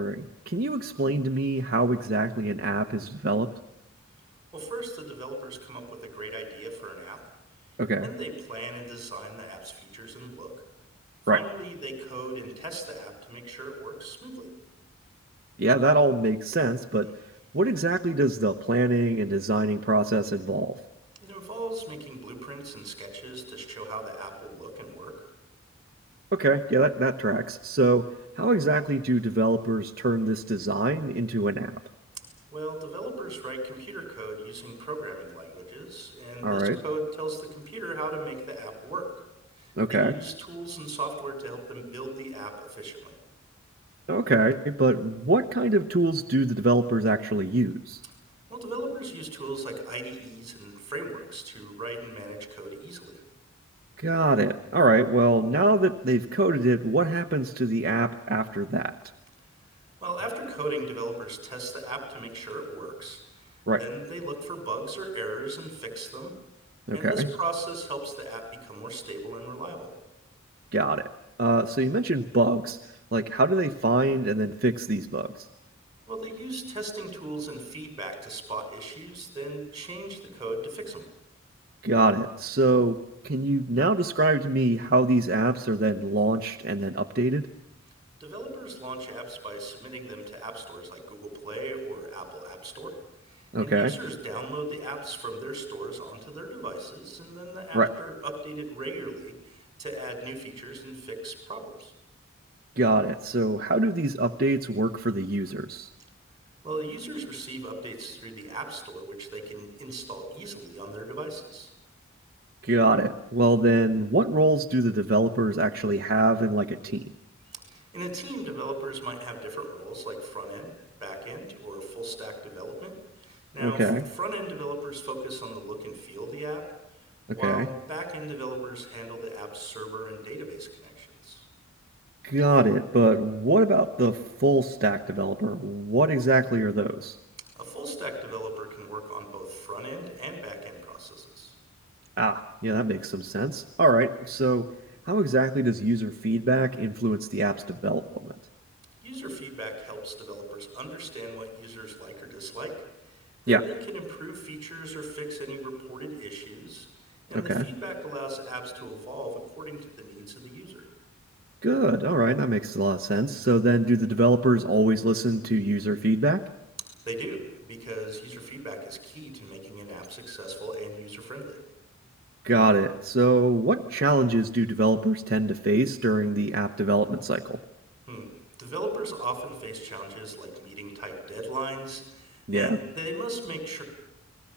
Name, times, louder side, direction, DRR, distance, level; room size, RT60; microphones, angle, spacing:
voice 1, 0.0-3.5 7.8-8.1 11.3-11.4 15.6-17.1 17.5-20.8 26.3-28.1 28.4-31.8 36.4-36.8 39.8-40.1 44.1-48.0 54.0-59.0 63.7-63.8 66.9-67.3 70.7-71.1 71.4-72.8 73.1-75.5 81.8-83.0 83.2-87.4 93.5-93.9 97.7-97.9 102.8-105.9 112.6-117.0 123.6-124.0 127.4-127.7 132.2-137.2 142.2-144.7 145.1-148.3 153.5-153.6 157.4-157.7 161.6-166.4 172.4-177.6 182.5-182.8, right 2 dB, 50° right, 5 dB, 1.0 m, -24 dB
voice 2, 4.5-7.2 8.0-10.5 11.3-14.5 21.2-25.3 32.5-39.1 39.6-43.2 48.5-53.2 60.0-66.3 66.9-69.9 76.1-81.0 88.2-93.0 93.2-101.9 106.6-111.7 117.5-120.7 121.0-126.6 127.0-131.4 137.6-141.5 149.0-152.7 153.0-160.9 167.1-171.6 178.1-178.3 178.6-183.8, right 2 dB, 20° right, 6 dB, 6.6 m, -37 dB
29.5 x 21.5 x 7.2 m, 0.84 s
head